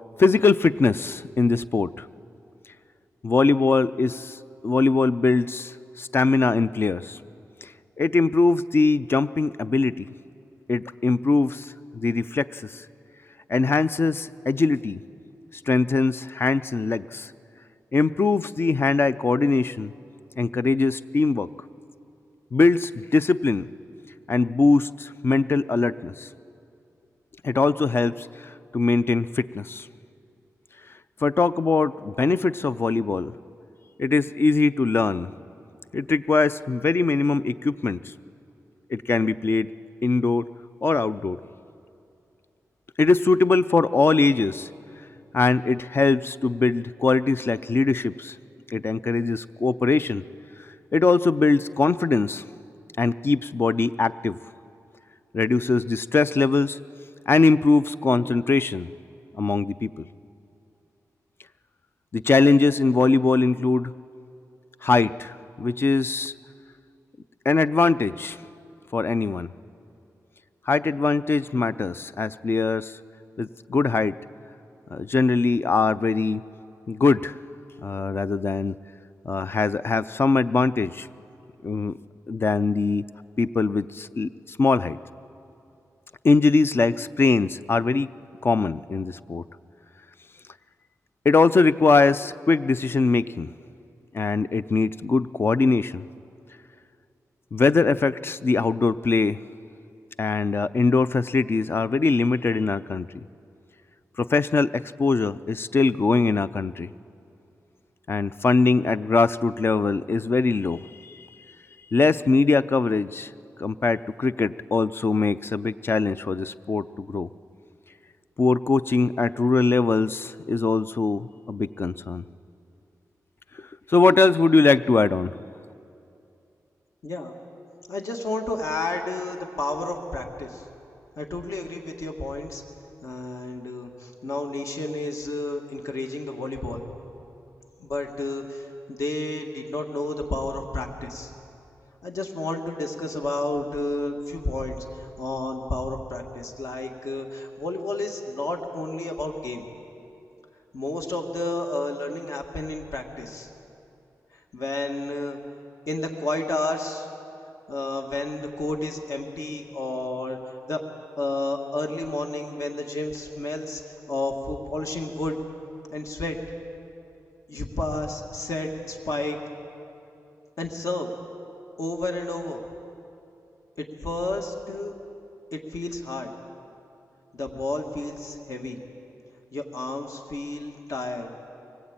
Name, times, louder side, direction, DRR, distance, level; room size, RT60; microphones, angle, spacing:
voice 1, 0.2-2.1 3.2-4.4 4.6-7.2 7.6-7.7 8.0-10.1 10.7-12.8 13.5-15.0 15.7-17.3 17.9-19.9 20.4-21.5 22.5-23.7 24.3-26.3 27.4-28.3 28.7-29.9 31.2-33.3 34.0-35.3 35.9-38.0 38.9-39.7 40.0-40.4 40.8-41.4 43.0-44.7 45.3-48.3 48.7-50.2 50.9-52.4 53.0-54.4 55.3-56.8 57.3-58.9 59.4-60.0 62.1-63.9 64.8-66.3 67.5-68.4 68.9-69.5 70.7-72.9 73.4-74.1 74.9-76.4 76.9-77.4 77.8-78.7 79.2-81.1 81.6-81.9 82.3-83.0 83.4-85.0 86.2-88.1 88.4-89.4 91.2-93.5 94.1-96.0 97.5-99.4 100.2-103.1 104.2-104.7 105.0-106.9 108.1-111.1 111.9-113.3 113.6-117.3 118.4-122.2 123.9-125.3, left 4 dB, 40° left, 15 dB, 0.5 m, -22 dB
voice 2, 127.0-127.3 127.9-130.7 131.2-132.6 133.0-136.8 137.8-141.3 142.0-149.7 150.7-153.5 154.3-155.4 155.9-157.1 157.7-160.8 161.2-165.4 165.9-166.4 167.5-169.4 170.6-171.1 171.8-172.6 173.8-174.9 175.5-176.3 177.3-178.8 179.5-181.3, left 2 dB, 60° left, 3 dB, 1.9 m, -31 dB
24.0 x 19.5 x 8.8 m, 2.7 s
wide cardioid pair, 120°, 6 cm